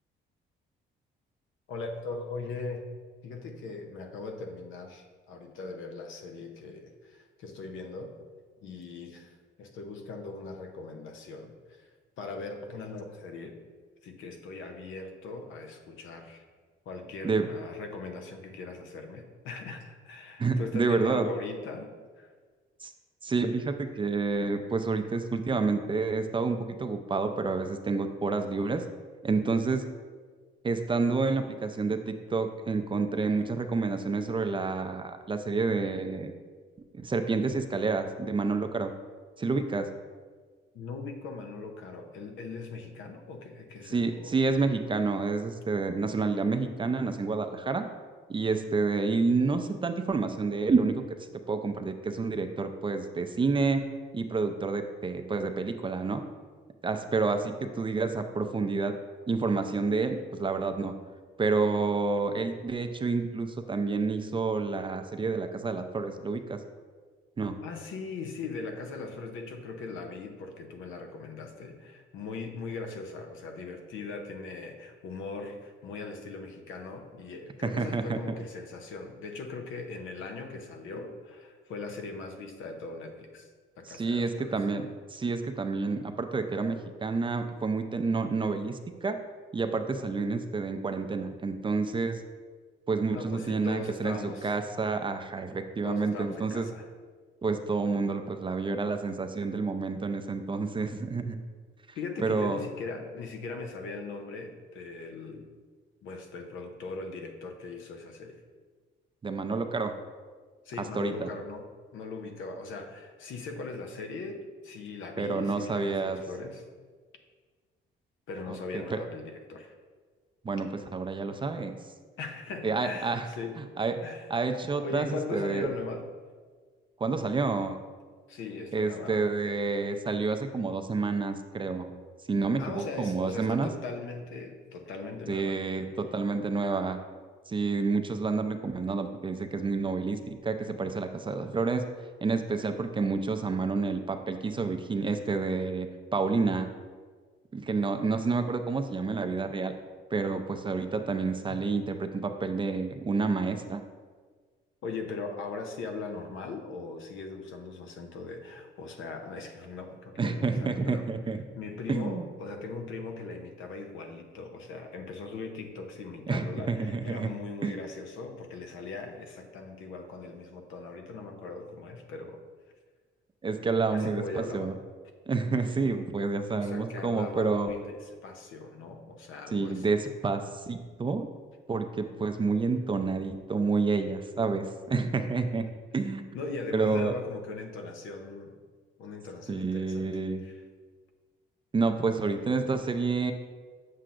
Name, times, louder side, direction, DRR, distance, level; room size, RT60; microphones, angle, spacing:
voice 1, 1.7-2.9 3.2-8.2 8.6-11.9 12.2-13.5 14.0-16.4 16.9-21.9 22.2-22.3 40.7-44.4 67.6-83.5 83.8-84.6 93.1-94.5 95.8-96.9 101.9-105.5 106.0-108.4 110.6-111.6 111.9-116.6 118.3-119.7 122.2-123.6 124.0-124.3 124.8-126.0 128.3-129.6 132.6-135.6 135.9-136.0 154.8-161.1 161.6-172.4 173.9-174.8 175.8-175.9 176.5-179.9 186.3-188.5 189.0-190.6, left 3 dB, 80° left, 5 dB, 0.8 m, -40 dB
voice 2, 20.4-21.3 22.8-22.9 23.2-28.8 29.2-29.8 30.6-36.3 36.9-38.9 39.4-39.9 43.9-47.8 48.3-51.0 51.5-53.8 54.1-56.2 56.8-58.9 59.3-60.9 61.4-66.6 67.4-67.5 77.6-78.2 83.9-89.2 89.5-92.2 92.9-96.7 97.4-101.4 102.2-102.6 109.2-109.9 110.9-111.3 115.2-116.2 118.5-119.0 120.4-121.8 122.6-123.2 123.6-124.0 124.3-125.7 127.0-127.8 128.7-131.9 132.3-133.7 135.3-137.0 137.5-141.8 142.2-146.7 147.5-149.7 150.1-153.8 160.2-161.4 161.9-162.3 166.3-167.3 167.6-167.7 173.4-174.7 175.3-177.7 179.5-181.3 181.7-185.7 185.9-186.2 186.7-187.1 189.5-190.4 191.7-193.3, right 4 dB, 25° right, 7 dB, 0.5 m, -29 dB
7.6 x 5.6 x 2.5 m, 1.5 s
cardioid pair, 90°, 20 cm